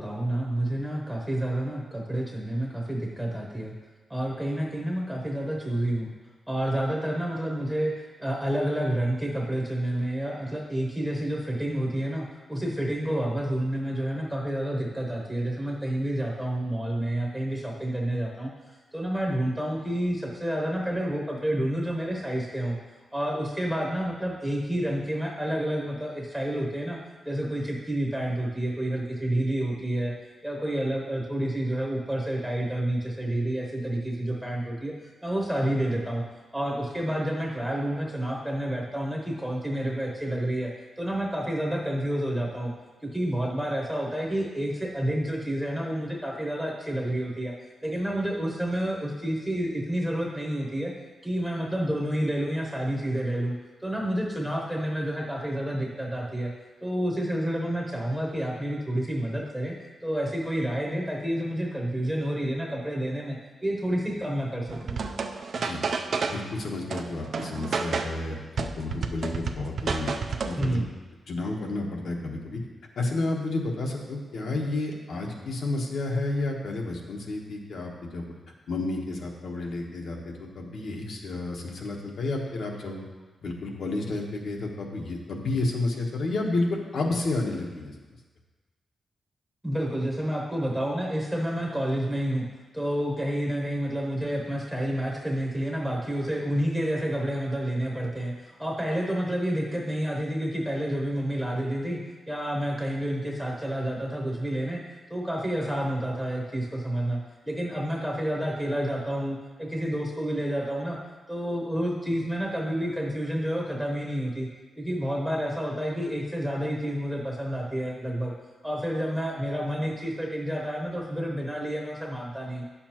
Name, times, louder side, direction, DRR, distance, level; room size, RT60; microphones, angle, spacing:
voice 1, 0.0-3.7 4.1-6.1 6.5-18.5 18.9-22.8 23.1-27.0 27.2-30.1 30.4-34.9 35.2-36.2 36.5-40.7 41.0-42.7 43.0-47.5 47.8-50.9 51.2-53.5 53.8-56.5 56.8-59.7 60.0-65.0 70.6-70.8 89.6-92.5 92.7-102.0 102.3-104.8 105.1-111.0 111.3-114.5 114.8-118.3 118.6-122.6, right 1 dB, 5° right, -1 dB, 0.8 m, -29 dB
sound 1, 64.7-66.5 66.9-68.2 68.6-70.8, right 4 dB, 55° right, 0.4 m, -31 dB
voice 2, 66.3-70.1 70.4-70.8 71.3-72.6 73.0-78.3 78.7-83.0 83.4-87.9, left 2 dB, 65° left, 0 dB, 1.1 m, -31 dB
9.8 x 6.9 x 2.9 m, 1.3 s
wide cardioid pair, 165°, 0 cm